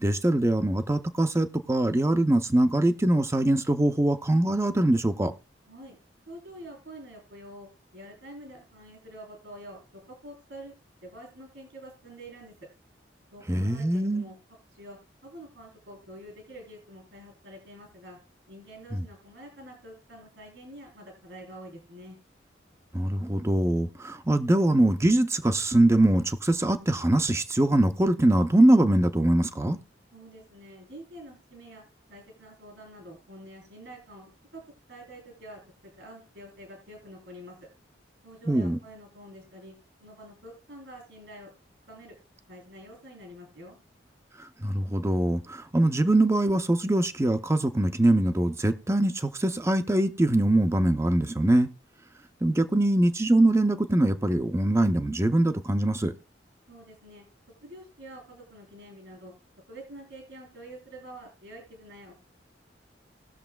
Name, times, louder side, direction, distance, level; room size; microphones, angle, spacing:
voice 1, 0.0-5.3 13.5-14.3 18.9-19.0 22.9-29.8 38.5-38.8 44.4-51.7 52.4-56.1, right 1 dB, 15° right, 0.6 m, -23 dB
voice 2, 5.7-6.0 6.3-10.7 11.0-12.5 13.3-14.4 14.7-18.2 18.5-22.2 30.1-31.8 32.1-34.6 34.9-35.6 36.0-37.5 38.2-39.7 40.0-41.5 41.9-42.2 42.5-43.8 56.7-57.3 57.6-59.3 59.7-62.1, right 1 dB, 75° right, 3.6 m, -47 dB
19.5 x 6.6 x 2.3 m
head